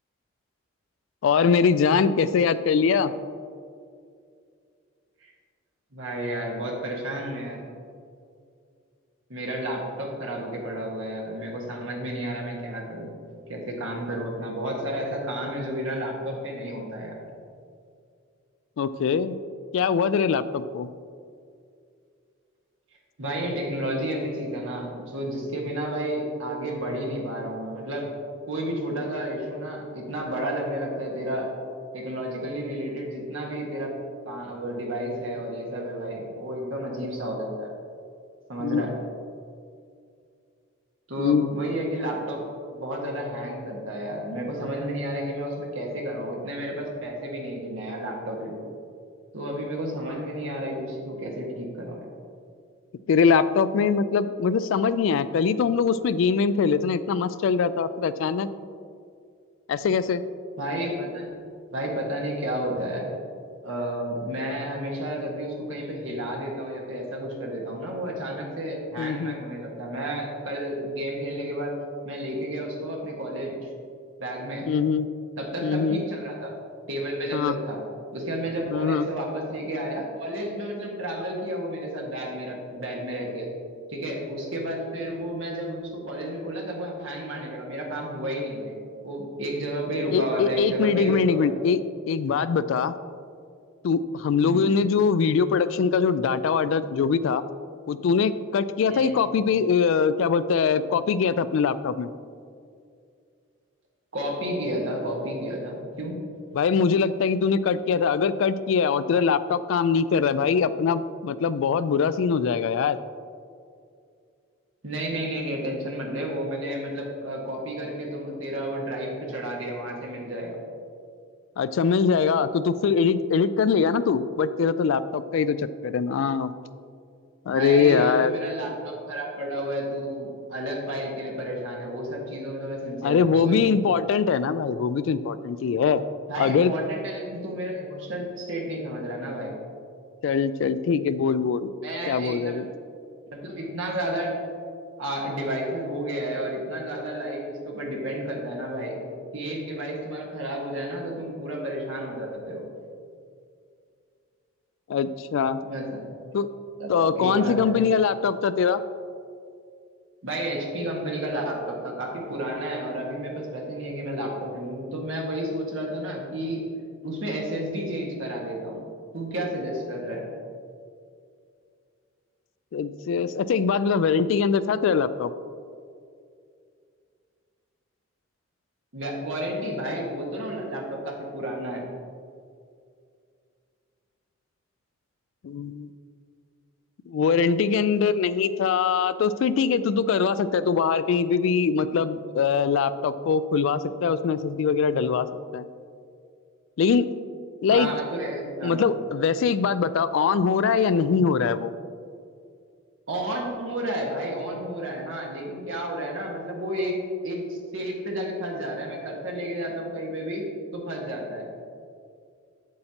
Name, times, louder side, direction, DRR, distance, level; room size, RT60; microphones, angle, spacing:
voice 1, 1.2-3.1 18.8-19.3 19.7-20.9 38.6-38.9 41.2-41.5 53.1-58.5 59.7-60.2 69.0-69.4 74.7-75.1 75.6-76.0 77.3-77.5 78.7-79.1 90.1-91.8 92.1-92.9 93.8-97.4 97.9-102.1 106.5-113.0 121.6-126.5 127.5-128.3 133.0-136.0 136.4-136.7 140.2-141.7 142.1-142.7 154.9-155.6 156.3-156.5 156.9-158.8 172.7-175.3 185.4-185.9 187.1-195.3 195.5-195.7 196.8-197.1 197.6-197.9 198.6-201.7, left 6 dB, 75° left, 14 dB, 0.3 m, -22 dB
voice 2, 5.9-7.6 9.3-13.1 13.5-17.2 23.2-28.1 28.5-31.5 31.9-33.9 34.2-37.7 38.5-38.9 41.1-48.6 49.3-52.1 60.6-61.3 61.7-63.1 63.6-73.7 74.2-74.7 75.4-76.6 76.9-77.8 78.1-83.5 83.9-91.6 94.4-94.6 98.9-99.2 104.1-106.2 114.8-120.6 127.5-133.6 136.3-139.6 141.8-142.6 143.3-144.4 145.0-149.0 149.3-152.7 155.6-155.8 156.8-157.8 160.2-166.6 167.0-168.8 169.1-170.3 178.9-181.8 197.7-198.9 203.1-210.4 210.7-211.5, right 1 dB, 75° right, -1 dB, 1.5 m, -31 dB
8.4 x 7.7 x 2.9 m, 2.3 s
head